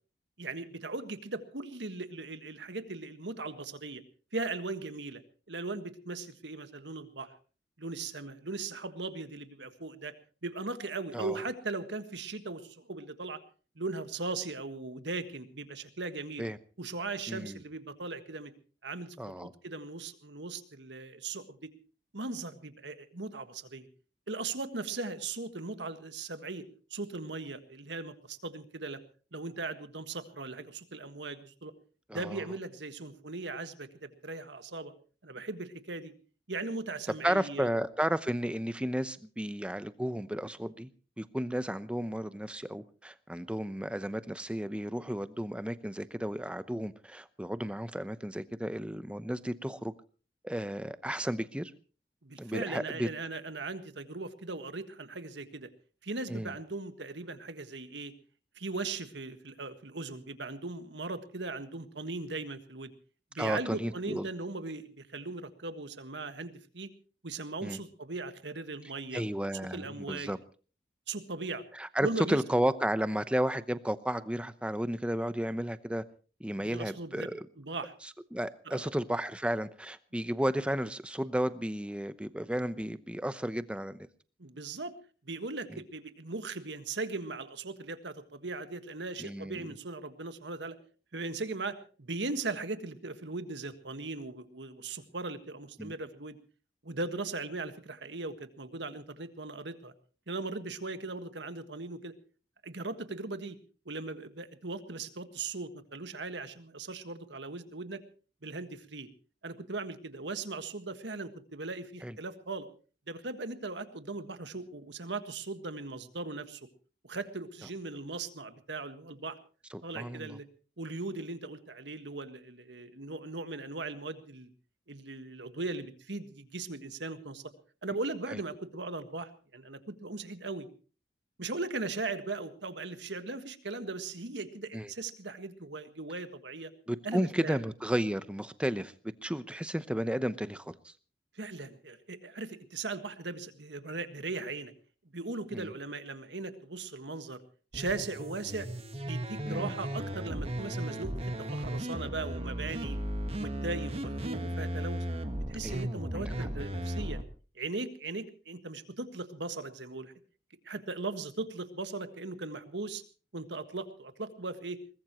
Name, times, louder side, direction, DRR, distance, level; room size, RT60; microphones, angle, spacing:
voice 1, 0.4-4.0 4.3-5.2 5.5-7.3 7.8-10.1 10.4-13.4 13.8-16.4 16.8-18.5 18.8-21.7 22.1-23.9 24.3-29.0 29.3-31.7 32.1-34.9 35.2-36.1 36.5-37.7 52.2-55.7 56.0-58.1 58.6-62.9 63.3-66.9 67.2-69.2 69.5-70.3 71.1-71.6 72.0-72.4 76.5-77.3 77.6-77.9 78.7-78.9 84.4-84.9 85.2-90.8 91.1-96.4 96.8-99.9 100.3-102.1 102.6-103.6 103.9-108.0 108.4-109.1 109.4-112.7 113.1-116.7 117.0-119.4 119.8-120.5 120.8-124.5 124.9-127.4 127.8-130.7 131.4-136.7 137.0-137.6 141.4-144.7 145.1-147.4 147.7-148.7 149.0-153.0 153.3-155.0 155.5-157.2 157.6-160.1 160.7-163.0 163.3-164.8, right 3 dB, 85° right, 9 dB, 1.7 m, -38 dB
voice 2, 17.3-17.6 19.2-19.5 32.1-32.4 37.2-40.9 41.2-49.9 50.4-51.7 52.4-53.1 56.3-56.5 63.3-64.3 67.6-67.8 69.1-70.4 71.7-76.0 76.4-77.4 78.0-84.1 85.7-85.8 89.2-89.7 95.8-95.9 112.0-112.1 119.7-120.4 128.3-128.4 134.7-134.9 136.9-138.9 139.2-140.9 145.5-145.7 149.5-149.7 155.6-155.8 156.1-156.3, equal, 5° right, 13 dB, 0.8 m, -33 dB
sound 1, 147.7-157.2, right 1 dB, 35° right, 1.4 m, -36 dB
22.0 x 20.0 x 3.0 m, 0.38 s
head